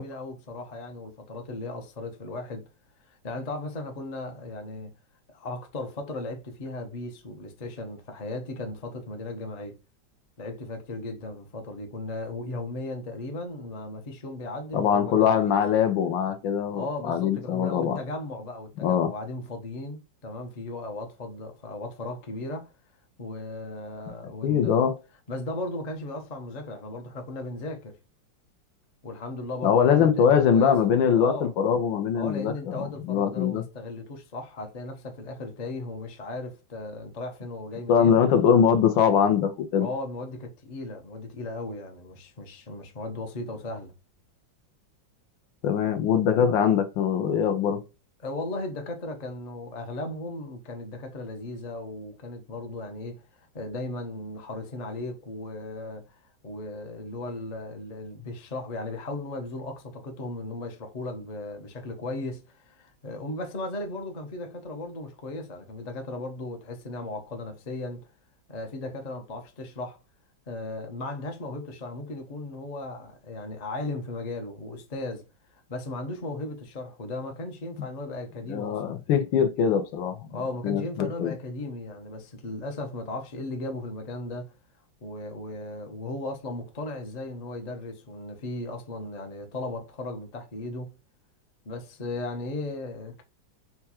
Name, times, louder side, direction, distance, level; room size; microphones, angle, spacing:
voice 1, 0.0-2.7 3.1-4.9 5.3-9.7 10.4-15.5 16.7-22.7 23.2-24.9 25.3-28.0 29.0-30.7 31.1-31.5 32.1-38.2 39.8-43.9 46.3-46.5 48.2-68.1 68.5-70.0 70.5-75.2 75.7-79.0 80.3-84.5 85.0-90.9 91.6-93.2, left 2 dB, 60° left, 0.4 m, -36 dB
voice 2, 14.7-18.0 18.8-19.1 24.4-25.0 29.6-33.6 37.9-39.9 45.6-47.8 78.5-80.3 80.6-81.3, left 8 dB, 85° left, 1.5 m, -22 dB
4.4 x 2.3 x 2.8 m
omnidirectional pair, 2.0 m